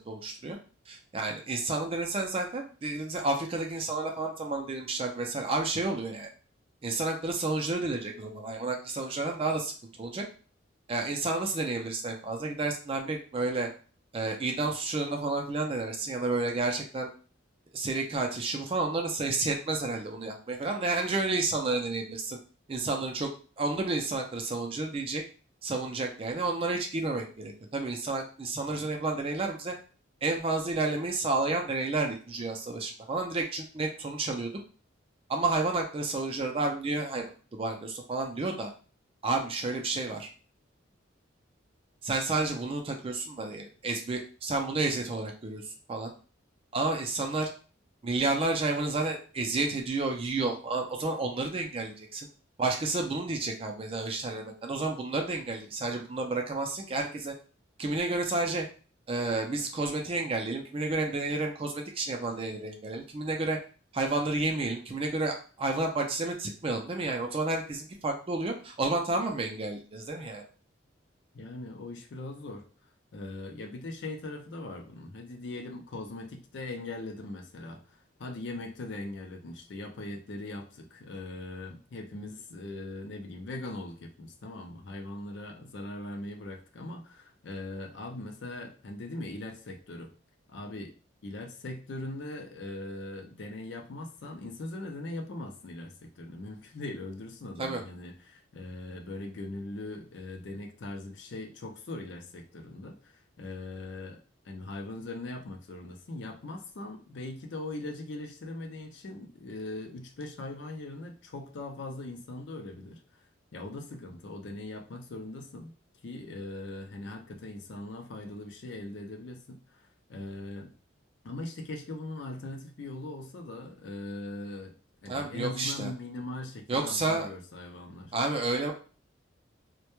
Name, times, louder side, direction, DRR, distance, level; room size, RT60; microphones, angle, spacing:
voice 1, 0.1-0.6 0.9-6.3 6.8-9.7 10.0-10.2 10.9-13.7 14.1-17.1 17.7-22.4 22.7-23.3 23.6-25.2 25.6-29.7 30.2-34.5 35.3-37.2 37.5-38.7 39.2-40.3 42.0-46.1 46.7-47.5 48.0-52.3 52.6-57.3 57.8-58.7 59.1-63.6 63.9-70.4 97.6-97.8 125.1-125.9 126.7-127.3 128.1-128.7, right 3 dB, 30° right, 2 dB, 0.4 m, -31 dB
voice 2, 71.3-72.7 73.1-90.1 90.5-90.9 91.2-113.0 113.5-115.7 116.0-120.7 121.2-124.7 125.0-128.1, left 2 dB, 65° left, 3 dB, 0.5 m, -40 dB
2.2 x 2.1 x 2.9 m, 0.38 s
head